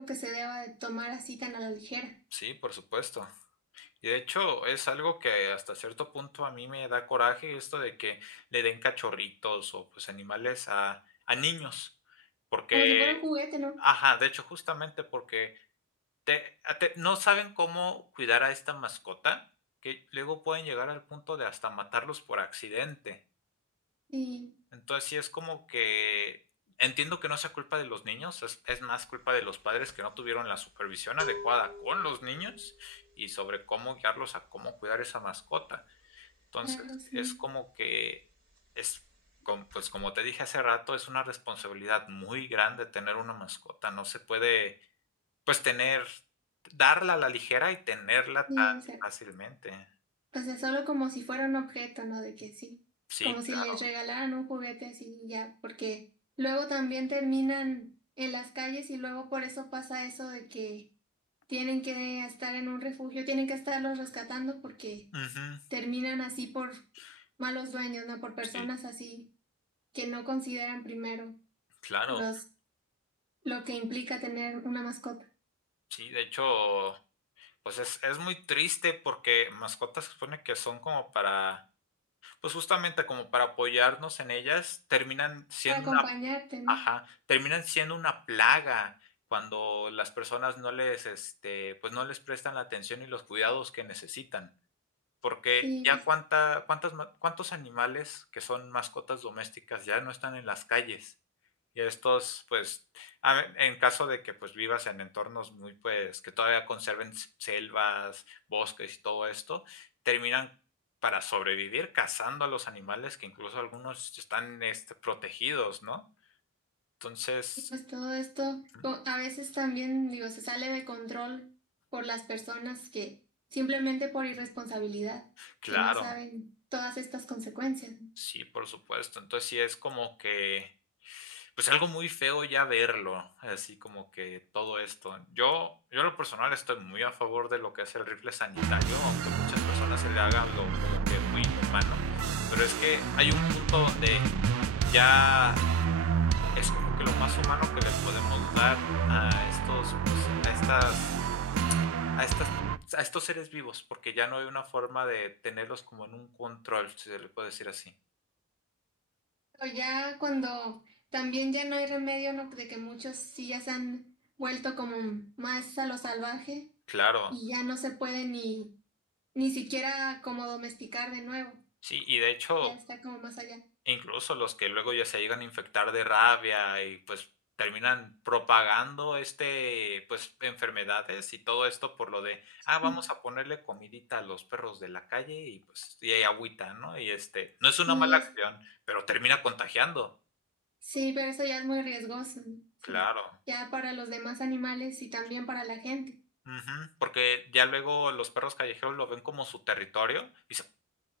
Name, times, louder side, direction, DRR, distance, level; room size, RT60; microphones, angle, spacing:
voice 1, 0.0-2.1 12.7-13.8 24.1-24.5 36.6-37.4 48.5-49.0 50.3-52.8 53.2-56.0 56.4-57.9 58.2-60.8 61.5-65.0 65.7-66.8 67.4-69.3 69.9-71.3 72.1-72.4 73.4-75.2 85.7-86.8 95.6-95.9 117.7-121.5 121.9-123.1 123.5-125.3 125.7-126.5 126.7-128.1 159.6-160.8 161.1-164.0 164.4-166.7 167.3-168.7 169.3-171.6 172.6-173.6 182.8-183.0 187.9-188.2 190.8-192.6 192.9-193.0 193.5-196.2, right 1 dB, 25° right, 3 dB, 1.3 m, -35 dB
voice 2, 2.3-3.3 3.8-11.0 11.3-11.9 12.5-13.2 13.8-15.5 16.3-19.4 19.8-23.2 24.7-26.4 26.8-35.8 36.2-36.3 36.5-36.7 37.1-38.2 38.8-39.0 39.5-43.6 43.8-44.7 45.5-46.2 46.7-48.7 49.0-49.8 53.1-53.8 65.1-65.6 68.5-68.7 71.8-72.2 75.9-77.0 77.4-81.6 82.2-86.0 86.7-87.0 87.3-88.9 89.3-94.5 95.2-101.1 101.8-110.5 111.0-116.0 117.0-117.7 125.6-126.1 128.2-130.7 131.0-144.2 144.8-145.6 146.6-151.1 152.2-152.5 152.9-157.8 166.9-167.3 171.8-172.7 173.9-177.2 177.6-188.6 188.9-190.1 192.8-193.3 196.5-200.6, left 6 dB, 70° left, 11 dB, 0.6 m, -31 dB
sound 1, 28.7-29.0 29.2-37.8 38.1-38.3 38.5-39.4 39.7-40.0, left 2 dB, 40° right, 1.9 m, -46 dB
sound 2, 138.6-152.8, right 7 dB, 85° right, 0.4 m, -29 dB
8.9 x 3.1 x 6.0 m, 0.32 s
head